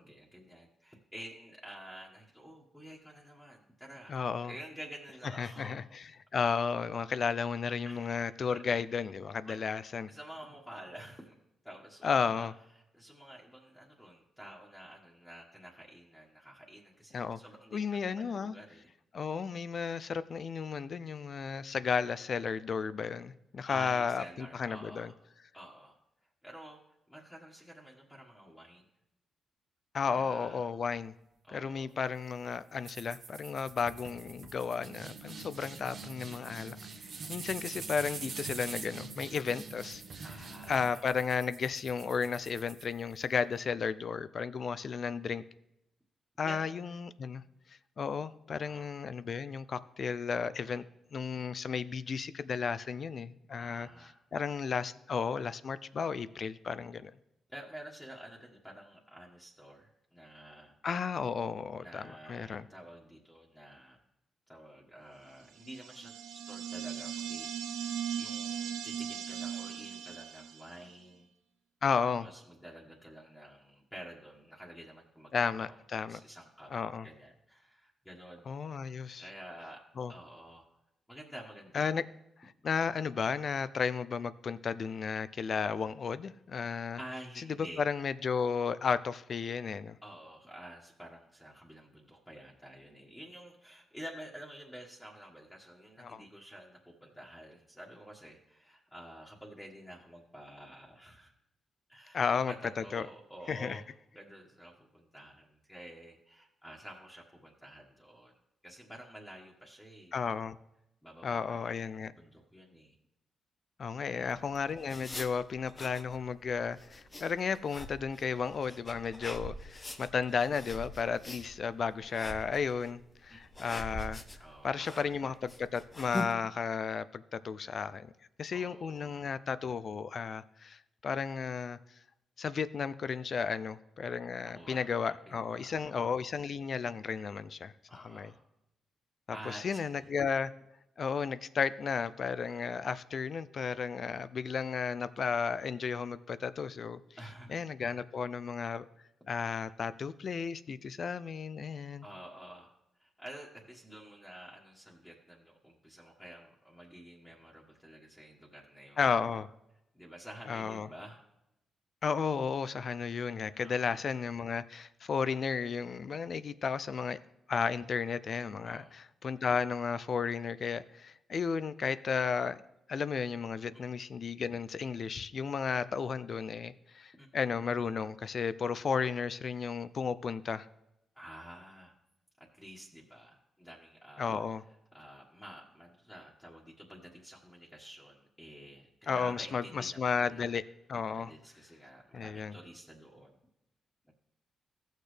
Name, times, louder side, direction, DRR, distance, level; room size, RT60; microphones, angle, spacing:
voice 1, 0.0-4.1 4.5-5.9 7.8-8.2 8.5-8.6 9.4-9.7 10.1-11.4 11.6-12.5 12.7-18.9 23.7-25.1 25.5-26.0 26.4-28.9 30.0-30.6 31.5-31.9 40.2-41.1 46.4-46.7 48.6-48.9 50.6-50.8 53.6-54.2 57.5-60.7 61.8-64.0 64.5-71.3 72.2-75.8 76.1-76.7 77.0-78.5 79.2-80.7 81.1-82.0 87.0-87.8 90.0-101.3 101.9-102.2 102.5-103.8 104.1-108.3 108.6-110.1 111.0-113.0 114.1-114.5 123.3-123.4 124.4-125.3 128.5-129.3 134.4-136.0 137.9-138.4 139.3-140.1 147.2-147.6 152.0-152.7 153.0-159.0 159.9-161.2 163.6-164.0 168.6-168.9 173.7-173.8 177.2-177.3 181.1-181.9 182.4-184.4 184.9-190.6 191.1-193.3 194.0-194.1, right 1 dB, 5° left, -3 dB, 1.5 m, -50 dB
voice 2, 4.1-4.5 5.4-10.1 12.0-12.5 17.1-17.4 17.7-18.5 19.1-25.1 29.9-31.1 31.5-36.8 37.0-40.2 40.7-45.4 46.4-47.4 48.0-50.8 51.1-53.9 54.3-57.1 60.8-62.7 71.8-72.3 75.3-76.2 76.7-77.1 78.5-79.2 80.0-80.1 81.7-82.0 82.4-87.0 87.8-90.0 96.0-96.2 102.1-102.5 102.9-103.1 103.5-103.8 110.1-110.6 111.2-112.1 113.8-124.2 124.6-128.1 128.4-131.8 132.4-138.3 139.5-140.5 141.0-147.0 147.5-148.9 149.3-152.1 159.0-159.5 160.5-160.9 162.0-167.2 167.5-172.6 172.9-180.7 184.2-184.6 189.1-190.6 190.9-191.3 192.1-192.5, left 6 dB, 60° left, 15 dB, 0.4 m, -33 dB
sound 1, 32.8-43.4, right 4 dB, 65° right, 1.2 m, -45 dB
sound 2, 65.5-70.9, right 9 dB, 80° right, 0.6 m, -39 dB
Breathing panicked, 114.2-126.3, left 1 dB, 30° left, 0.9 m, -44 dB
14.5 x 6.5 x 3.3 m, 0.87 s
supercardioid pair, 50°, 0 cm